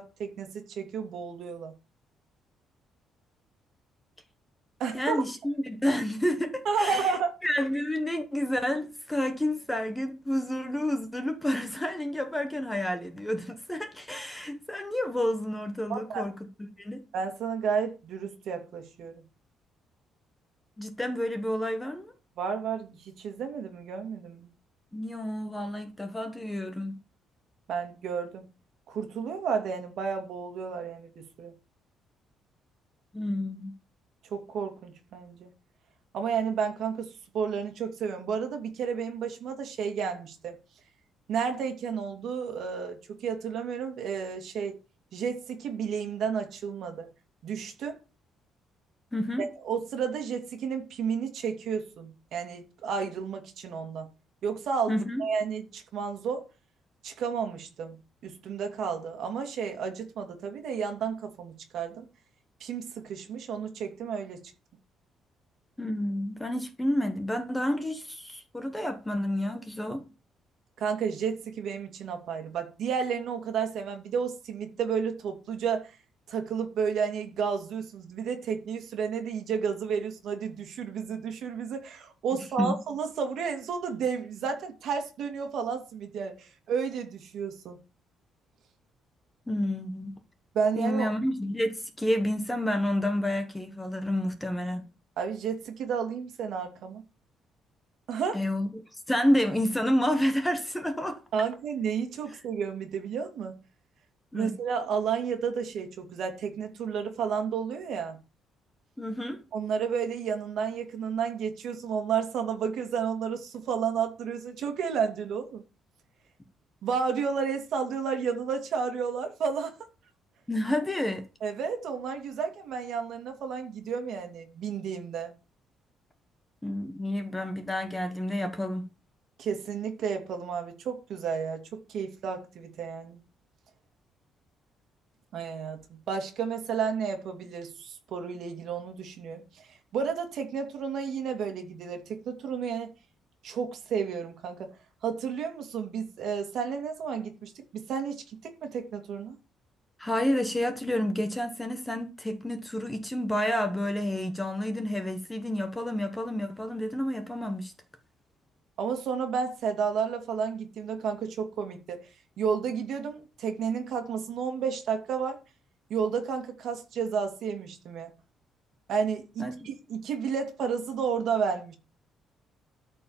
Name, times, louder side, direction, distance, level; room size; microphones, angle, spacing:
voice 1, 0.0-1.7 4.8-5.2 6.6-7.4 15.9-16.3 17.1-19.2 22.4-24.5 27.7-28.5 28.9-31.5 34.3-35.5 36.1-40.6 41.3-44.8 45.1-47.1 47.4-48.0 49.4-54.1 54.4-56.5 57.0-62.1 62.6-64.5 70.8-76.0 76.3-87.8 90.5-91.1 95.2-97.0 98.1-98.4 101.3-103.5 104.3-108.2 109.5-115.6 116.8-119.8 121.4-125.3 129.4-133.2 135.3-142.9 143.4-144.8 145.0-149.4 158.8-162.1 162.4-165.4 165.9-168.1 168.9-171.8, right 6 dB, 55° right, 2.6 m, -32 dB
voice 2, 4.9-7.1 7.4-16.3 16.8-17.0 20.8-22.1 24.9-26.9 33.1-33.7 49.1-49.4 54.9-55.2 65.8-70.0 82.6-82.8 89.5-90.2 90.8-94.8 98.3-98.7 99.1-101.2 104.3-104.5 109.0-109.4 120.5-121.3 126.6-128.8 150.0-157.7 169.4-169.5, left 1 dB, 5° left, 1.1 m, -29 dB
13.0 x 4.7 x 7.1 m
cardioid pair, 180°, 0 cm